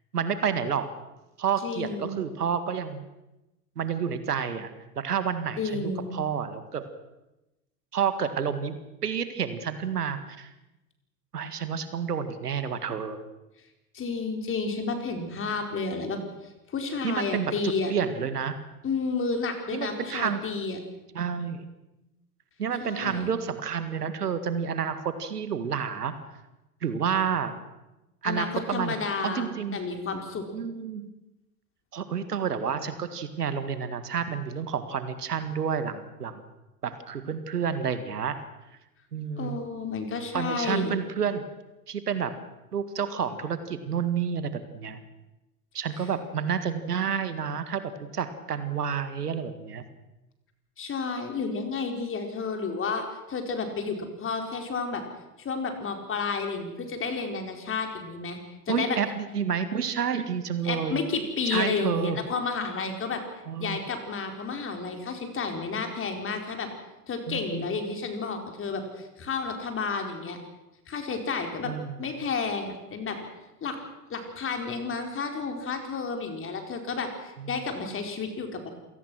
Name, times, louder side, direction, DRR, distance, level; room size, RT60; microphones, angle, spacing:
voice 1, 0.1-0.9 1.4-3.0 3.8-4.7 5.0-6.9 7.9-8.8 9.0-10.5 11.3-13.2 17.0-17.5 17.9-18.6 19.7-20.4 21.1-21.7 22.6-26.1 26.8-27.6 28.2-29.8 30.5-31.1 31.9-36.4 36.8-38.4 39.1-39.6 40.3-41.5 41.9-42.3 42.7-45.0 45.7-49.8 58.7-61.0 61.5-62.2 63.5-63.8 67.3-67.7 71.6-72.1 77.4-77.5, right 7 dB, 75° right, 11 dB, 1.9 m, -30 dB
voice 2, 1.6-2.2 5.6-6.1 13.9-16.2 16.7-17.9 18.8-20.8 22.8-23.3 28.2-30.5 39.4-40.9 50.8-55.0 55.4-58.4 58.7-59.0 60.6-63.2 63.6-66.7 67.1-70.4 70.9-71.7 72.0-73.2 73.6-73.8 74.1-78.7, left 4 dB, 25° left, 5 dB, 4.4 m, -31 dB
27.5 x 18.0 x 6.3 m, 0.99 s
figure-of-eight pair, 85°, 47 cm